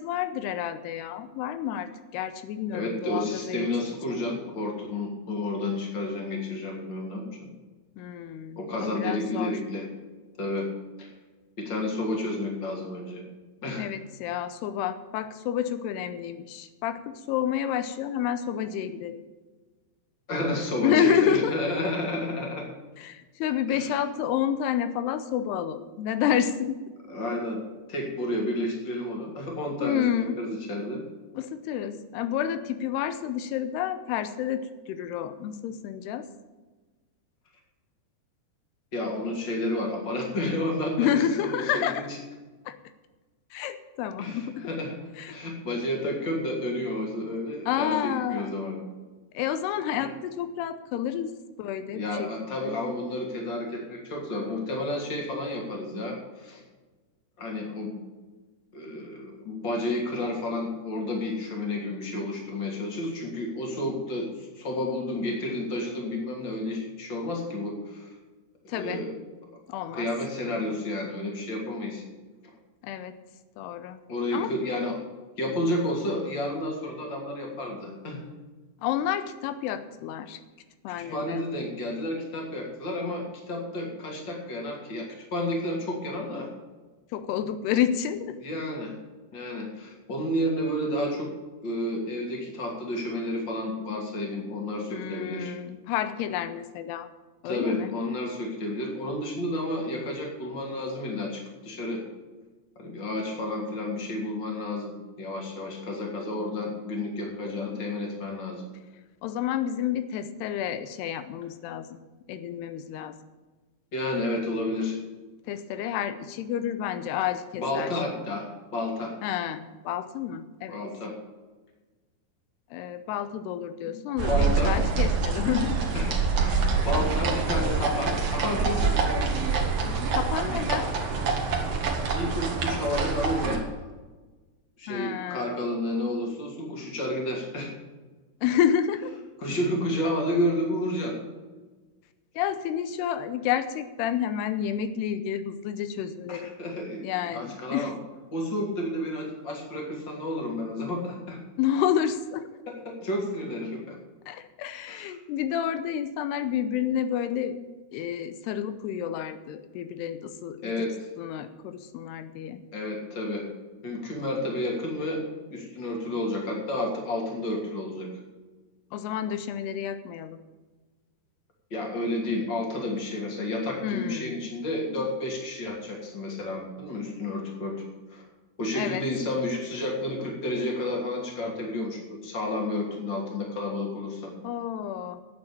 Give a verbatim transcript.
Vardır herhâlde ya. Var mı artık? Gerçi bilmiyorum Evet de o doğalgaza sistemi nasıl geçince. kuracaksın? Hortumunu oradan çıkaracaksın, geçireceksin, bilmem ne yapacaksın. O Hımm. O kazan biraz delikli zor. delikli. Tabii. Bir tane soba çözmek lazım önce. Evet ya, soba. Bak soba çok önemliymiş. Baktık soğumaya başlıyor, hemen sobacıya gidelim. Sobacıya gidelim. Şöyle bir beş altı on tane falan soba alalım. Ne dersin? Aynen. Tek boruya birleştirelim onu. on tanesini Hımm. yakarız içeride. Isıtırız. Ha, bu arada tipi varsa dışarıda terste de tüttürür o. Nasıl ısınacağız? Ya onun şeyleri var, aparatları ondan da ısınır için. Tamam. Bacaya takıyorsun da dönüyor o öyle. Terse gitmiyor o A! zaman. E, o zaman hayatta çok rahat kalırız böyle bu Ya tabii şekilde. ama bunları tedarik etmek çok zor. Muhtemelen şey falan yaparız ya. Hani o e, bacayı kırar falan orada bir şömine gibi bir şey oluşturmaya çalışırız. Çünkü o soğukta soba buldun, getirdin, taşıdın bilmem ne öyle bir şey olmaz ki bu. E, Tabii. Kıyamet Olmaz. senaryosu yani öyle bir şey yapamayız. Evet, doğru. Orayı kır, Ama yani yapılacak olsa yarından sonra da adamlar yapardı. onlar kitap yaktılar kütüphanede. Kütüphanede denk geldiler, kitap yaktılar ama kitapta kaç dakika yanar ki? Ya kütüphanedekiler çok yanar da. Çok oldukları için. Yani, yani. Onun yerine böyle daha çok e, evdeki tahta döşemeleri falan varsa evin onlar sökülebilir. Hımm. Parkeler mesela, öyle Tabii mi? onlar sökülebilir. Onun dışında da ama yakacak bulman lazım illa çıkıp dışarı hani bir ağaç falan filan bir şey bulman lazım. Yavaş yavaş kaza kaza orada günlük yakacağını temin etmen lazım. O zaman bizim bir testere şey yapmamız lazım, edinmemiz lazım. Yani evet olabilir. Testere her işi görür bence, ağacı Balta keser. hatta, balta. He, balta mı? Evet. Balta. Eee, balta da olur diyorsun. Olur, demir Balta. ağacı keseriz. Balta, bir tane kapan. Kapan biliyorsun değil mi? Kapan neden? İlk kez kuş havada kalır ya. Şey kar He. kalınlığı ne olursa olsun kuş uçar gider. Kuşu kuşu havada gördün mü vuracaksın. Ya senin şu an gerçekten hemen yemekle ilgili hızlıca çözümlerin. Yani Aç kalamam. O soğukta bir de beni aç, aç bırakırsan ne olurum ben o zaman? ne olursa. Çok sinirlenirim ben. Bir de orada insanlar birbirine böyle e, sarılıp uyuyorlardı. Birbirlerinin ısı, vücut Evet. ısısını korusunlar diye. Evet tabii. Mümkün mertebe yakın ve üstün örtülü olacak. Hatta artık altında örtülü olacak. O zaman döşemeleri yakmayalım. Ya öyle değil. Altta da bir şey mesela yatak gibi bir şeyin Hmm. içinde dört beş kişi yatacaksın mesela anladın mı? Üstünü örtüp örtüp. O şekilde Evet. insan vücut sıcaklığını kırk dereceye kadar falan çıkartabiliyormuş. Sağlam bir örtünün altında kalabalık olursa. Oo.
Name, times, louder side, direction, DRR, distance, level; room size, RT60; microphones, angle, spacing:
voice 1, 0.0-3.7 4.1-4.2 8.0-9.6 13.8-19.2 20.8-21.6 23.0-26.8 29.8-30.4 31.4-36.3 41.0-42.1 42.7-42.8 43.5-44.7 45.2-45.4 47.7-48.6 49.3-51.3 51.6-52.3 52.6-52.8 68.7-69.0 69.7-70.1 72.8-73.2 73.6-74.0 74.3-74.5 78.8-80.4 80.8-81.4 87.1-88.4 94.9-97.1 97.4-97.9 109.2-112.0 112.3-113.2 115.5-118.0 119.2-120.8 122.7-125.8 130.2-130.9 134.9-135.6 138.4-139.1 139.5-139.6 142.4-146.5 147.0-147.9 151.6-152.5 154.3-157.6 157.9-160.7 161.2-162.6 168.9-170.4 173.8-174.3 178.7-179.0 184.4-185.2, left 9 dB, 90° left, 11 dB, 2.8 m, -29 dB
voice 2, 2.7-7.5 8.6-9.9 10.4-10.7 11.0-11.1 11.6-13.2 13.6-13.8 20.3-22.7 23.7-24.0 27.1-27.6 27.9-31.0 38.9-42.2 44.2-45.0 45.2-48.8 50.0-50.1 51.9-56.6 57.4-57.9 58.7-68.1 68.7-69.1 69.9-72.0 74.1-75.0 75.4-78.2 81.0-86.5 88.4-88.9 89.3-91.3 91.6-95.5 97.4-102.1 102.8-108.6 113.9-115.0 117.6-119.1 120.7-121.1 123.9-124.0 124.2-124.8 125.9-126.1 126.8-128.9 130.4-130.6 132.1-133.7 134.8-137.7 139.4-141.2 146.3-147.9 148.3-151.4 152.7-154.0 154.8-155.2 160.6-161.1 162.7-163.4 163.8-165.2 165.5-168.1 171.7-177.8 178.1-178.2 178.6-184.3, left 1 dB, 30° left, 0 dB, 3.2 m, -31 dB
sound 1, 124.2-133.6, right 4 dB, 50° right, 2.3 m, -26 dB
11.0 x 8.6 x 8.8 m, 1.3 s
omnidirectional pair, 4.7 m